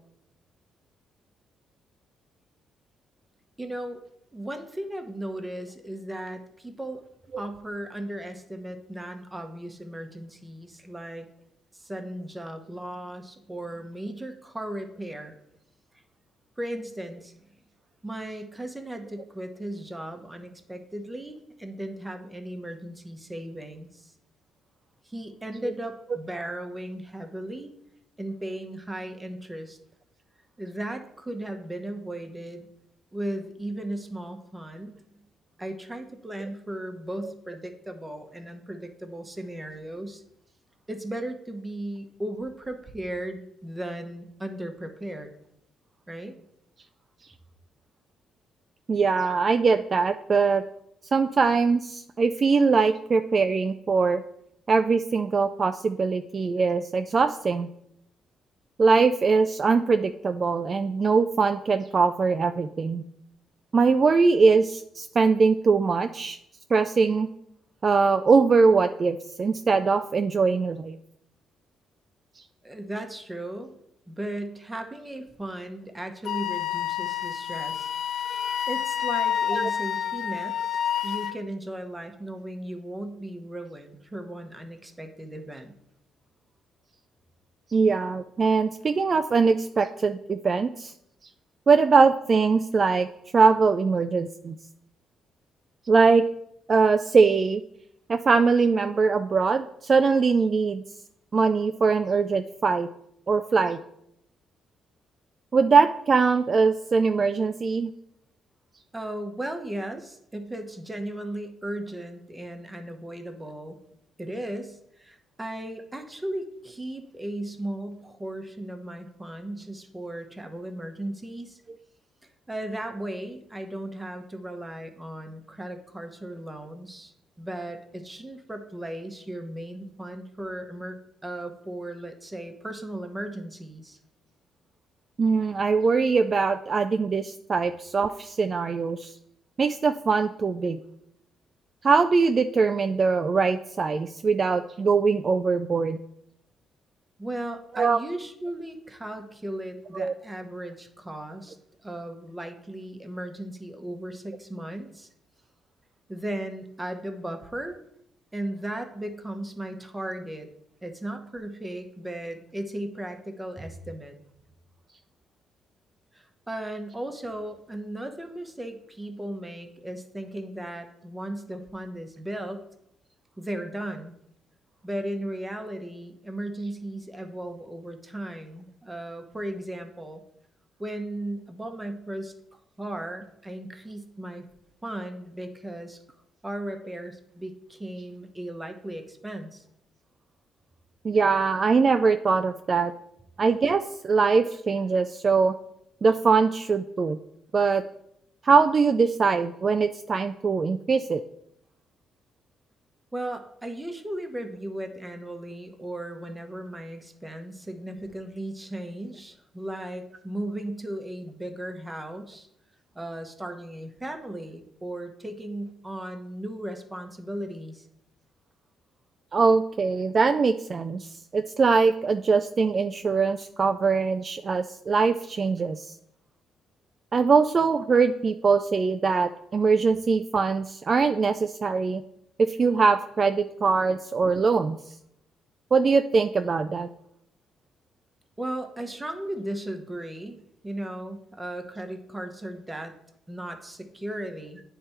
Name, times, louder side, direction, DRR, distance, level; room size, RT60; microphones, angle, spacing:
voice 1, 3.6-4.0 4.3-7.0 7.4-11.3 11.7-15.4 16.6-17.3 18.0-24.1 25.0-27.7 28.2-29.8 30.6-32.7 33.1-35.1 35.6-40.2 40.9-45.3 46.1-46.4 72.6-73.7 74.1-78.3 78.7-80.6 81.0-85.7 108.9-113.8 114.2-121.6 122.5-131.0 131.2-134.0 147.2-151.6 151.8-155.1 156.1-157.8 158.3-160.5 160.8-164.1 166.1-172.6 173.4-174.1 174.8-180.2 180.8-184.4 184.8-186.0 186.4-189.6 203.1-212.5 212.9-217.9 238.4-242.9 243.3-244.6, right 1 dB, 15° right, 5 dB, 0.9 m, -36 dB
voice 2, 48.9-50.6 51.1-54.2 54.7-57.7 58.8-63.0 63.7-66.4 66.7-67.3 67.8-71.0 72.4-72.5 79.5-79.7 87.7-90.9 91.7-93.1 93.3-94.6 95.9-96.2 96.7-97.6 98.1-100.8 101.3-102.9 103.3-103.8 105.5-107.9 135.2-139.2 139.6-140.8 141.8-146.0 147.8-148.0 149.9-150.1 191.0-192.9 193.4-195.5 196.0-197.2 197.5-197.8 198.4-201.2 219.3-225.9 227.1-232.0 232.4-234.8 235.7-236.9, right 4 dB, 40° right, 8 dB, 0.3 m, -22 dB
Wind instrument woodwind instrument, 76.2-81.4, left 9 dB, 60° left, 0.4 m, -28 dB
9.3 x 3.4 x 4.3 m, 0.77 s
cardioid pair, 90°, 0 cm